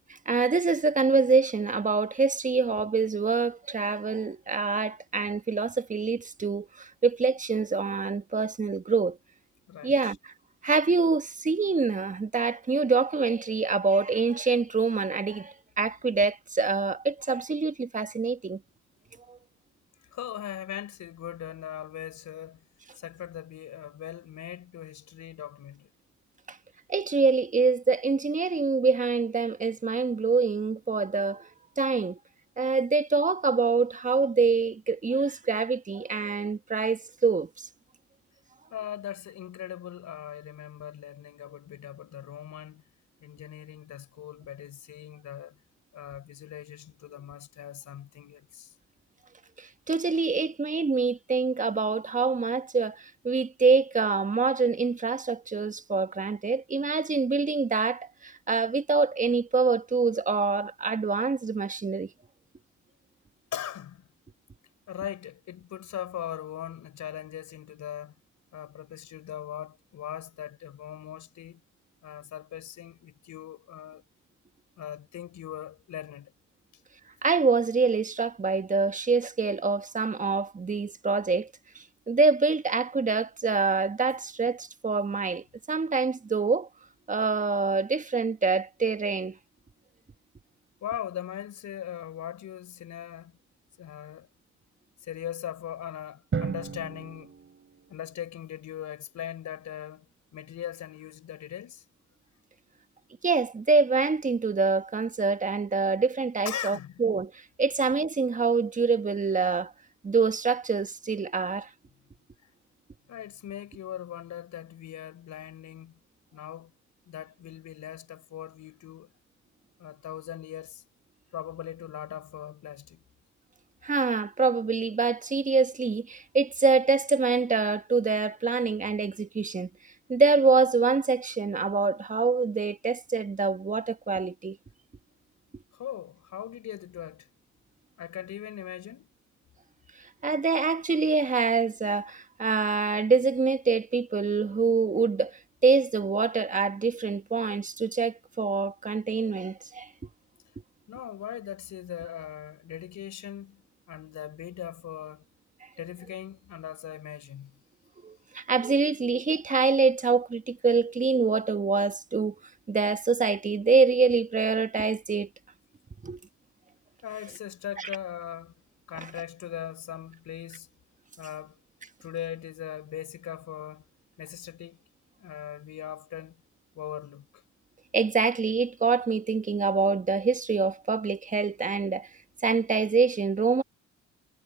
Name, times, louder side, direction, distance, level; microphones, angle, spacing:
voice 1, 0.3-9.2 9.8-10.3 10.6-18.6 19.3-19.4 26.5-26.6 26.9-31.5 31.8-32.2 32.6-37.7 49.6-62.1 77.2-81.5 82.1-86.7 87.1-89.4 103.2-107.3 107.6-109.7 110.0-111.7 123.8-129.7 130.1-134.6 140.2-145.3 145.6-149.9 158.0-162.3 162.7-165.3 166.0-166.2 167.8-167.9 177.9-182.1 182.4-183.6, right 4 dB, 25° right, 1.4 m, -25 dB
voice 2, 20.1-22.6 23.0-25.9 38.7-42.8 43.2-45.5 45.9-48.7 63.5-64.0 64.9-68.1 68.5-71.6 72.0-74.0 74.8-76.3 90.8-93.3 93.8-94.3 95.0-97.4 97.9-100.1 100.3-101.8 106.4-107.0 113.1-116.0 116.3-116.7 117.1-119.1 119.8-120.8 121.3-123.0 135.7-137.3 138.0-139.1 150.9-153.6 153.9-155.2 155.8-157.5 167.0-168.5 168.9-170.7 171.2-171.6 172.0-173.8 174.2-174.8 175.2-176.4 176.7-177.3, left 10 dB, 70° left, 4.6 m, -39 dB
Drum, 96.3-98.5, right 6 dB, 45° right, 7.7 m, -35 dB
cardioid pair, 90°, 30 cm